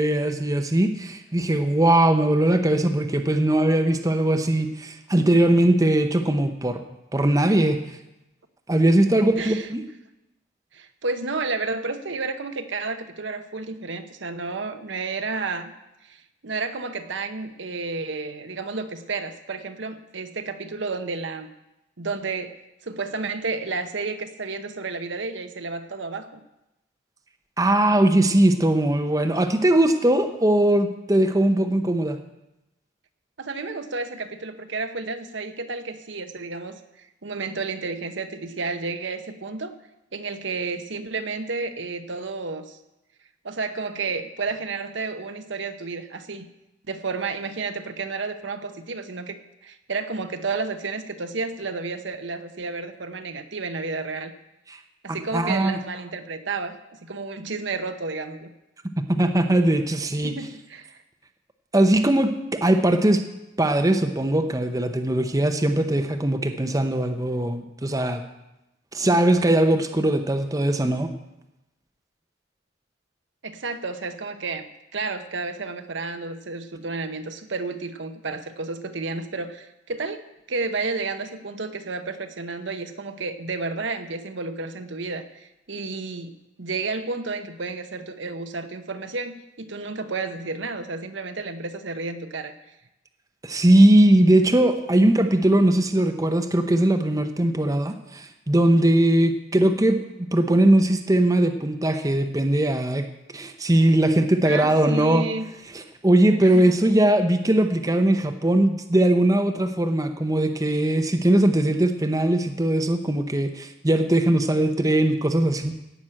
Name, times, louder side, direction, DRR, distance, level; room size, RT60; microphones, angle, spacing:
voice 1, 0.0-6.8 7.1-7.8 8.7-9.8 27.6-32.2 54.7-54.8 55.3-55.8 59.1-60.3 61.7-63.2 63.6-68.2 68.9-71.1 93.4-103.0 103.3-105.2 106.0-115.8, right 1 dB, 15° right, 6 dB, 0.8 m, -20 dB
voice 2, 9.2-9.7 10.7-15.7 16.0-21.5 22.0-22.5 22.8-26.4 33.4-39.7 40.1-42.8 43.4-46.5 46.9-54.3 55.0-58.5 60.2-61.0 73.4-74.7 74.9-80.2 80.5-92.5 104.4-105.5 106.4-106.7 110.8-110.9, right 3 dB, 65° right, 8 dB, 1.0 m, -31 dB
16.5 x 6.2 x 8.8 m, 0.94 s
head